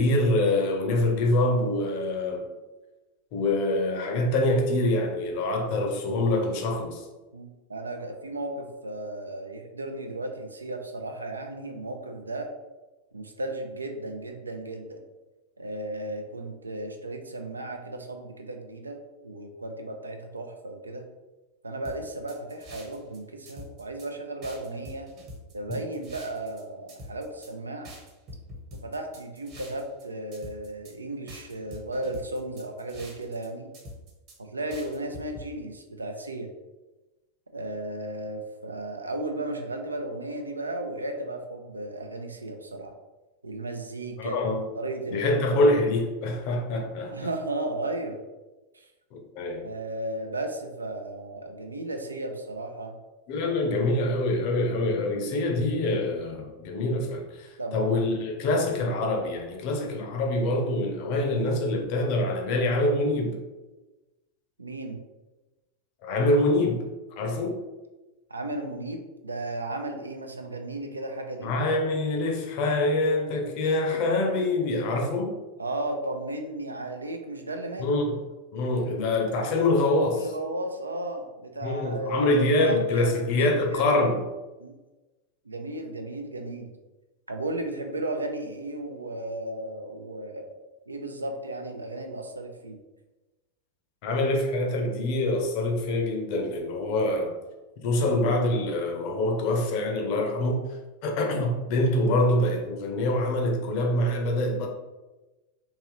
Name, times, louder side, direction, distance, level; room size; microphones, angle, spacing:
voice 1, 0.0-2.5 3.3-7.0 25.7-25.8 44.2-44.6 45.1-47.2 49.1-49.6 53.3-63.4 66.0-66.9 67.2-67.6 71.4-75.4 77.8-78.2 78.5-80.3 81.6-84.2 94.0-97.3 97.8-100.7 101.0-104.7, left 1 dB, 45° left, 0.6 m, -25 dB
voice 2, 7.3-12.5 13.1-15.0 15.6-21.0 21.6-25.1 25.5-27.9 28.8-33.7 34.4-36.5 37.5-42.9 43.4-44.4 44.8-45.6 47.1-48.2 48.7-48.9 49.6-53.0 57.6-57.8 64.6-65.0 68.3-71.5 75.6-77.9 80.1-83.9 84.6-84.7 85.4-86.7 87.3-90.5 90.9-92.8, right 2 dB, 80° right, 0.4 m, -35 dB
sound 1, 21.8-23.2 23.5-24.1 24.4-26.6 26.9-27.5 27.8-30.0 30.3-30.9 31.3-33.5 33.7-34.4 34.7-35.5, equal, 40° right, 1.2 m, -45 dB
3.7 x 2.8 x 3.0 m
figure-of-eight pair, 90°, 0 cm